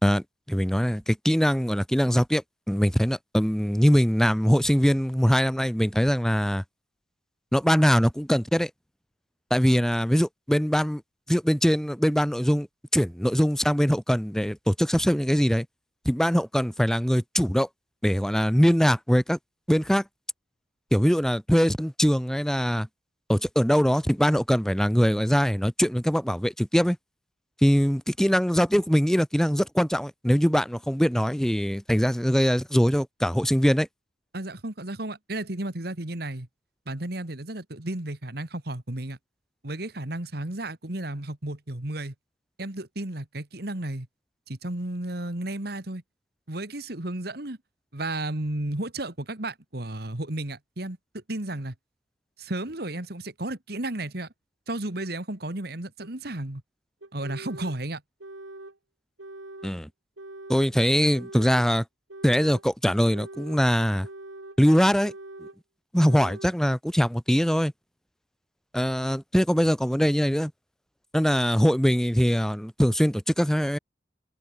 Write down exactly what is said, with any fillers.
À, thì mình nói là cái kỹ năng gọi là kỹ năng giao tiếp, mình thấy là ừm, như mình làm hội sinh viên một hai năm nay, mình thấy rằng là nó ban nào nó cũng cần thiết đấy. Tại vì là ví dụ bên ban ví dụ bên trên bên ban nội dung chuyển nội dung sang bên hậu cần để tổ chức sắp xếp những cái gì đấy, thì ban hậu cần phải là người chủ động để gọi là liên lạc với các bên khác, kiểu ví dụ là thuê sân trường hay là tổ chức ở đâu đó, thì ban hậu cần phải là người gọi ra để nói chuyện với các bác bảo vệ trực tiếp ấy. Thì cái kỹ năng giao tiếp của mình nghĩ là kỹ năng rất quan trọng ấy. Nếu như bạn mà không biết nói thì thành ra sẽ gây ra rắc rối cho cả hội sinh viên đấy. À, dạ không, dạ không ạ. Cái này thì nhưng mà thực ra thì như này, bản thân em thì đã rất là tự tin về khả năng học hỏi của mình ạ. Với cái khả năng sáng dạ cũng như là học một hiểu mười, em tự tin là cái kỹ năng này chỉ trong uh, ngày mai thôi. Với cái sự hướng dẫn và um, hỗ trợ của các bạn của hội mình ạ, thì em tự tin rằng là sớm rồi em cũng sẽ có được kỹ năng này thôi ạ. Cho dù bây giờ em không có nhưng mà em rất sẵn sàng ở là học hỏi anh ạ. Ừ. Tôi thấy thực ra từ nãy giờ cậu trả lời nó cũng là lưu loát đấy. Học hỏi chắc là cũng chỉ học một tí thôi. À, thế còn bây giờ còn vấn đề như này nữa. Nên là hội mình thì thường xuyên tổ chức các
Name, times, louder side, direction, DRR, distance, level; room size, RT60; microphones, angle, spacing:
voice 1, 0.0-6.6 7.5-8.7 9.5-11.0 11.3-12.7 12.9-15.7 16.0-17.7 18.0-19.4 19.7-20.0 20.9-22.9 23.3-27.0 27.6-33.9 59.6-59.9 60.5-61.8 62.2-64.1 64.6-65.1 65.4-65.5 65.9-67.7 68.7-70.5 71.1-73.8, equal, 5° left, 0.9 m, -22 dB
voice 2, 34.3-36.5 36.9-39.2 39.6-42.1 42.6-44.1 44.5-46.0 46.5-47.6 47.9-51.7 52.4-54.3 54.7-56.6 57.1-58.0, right 1 dB, 55° right, 2.1 m, -33 dB
sound 1, 55.0-55.1 56.0-56.1 57.0-57.8 58.2-58.8 59.2-59.7 60.2-60.7 61.1-61.7 62.1-62.7 63.1-63.6 64.0-64.6 65.0-65.6 66.0-66.6, right 2 dB, 90° right, 2.8 m, -43 dB
open air
head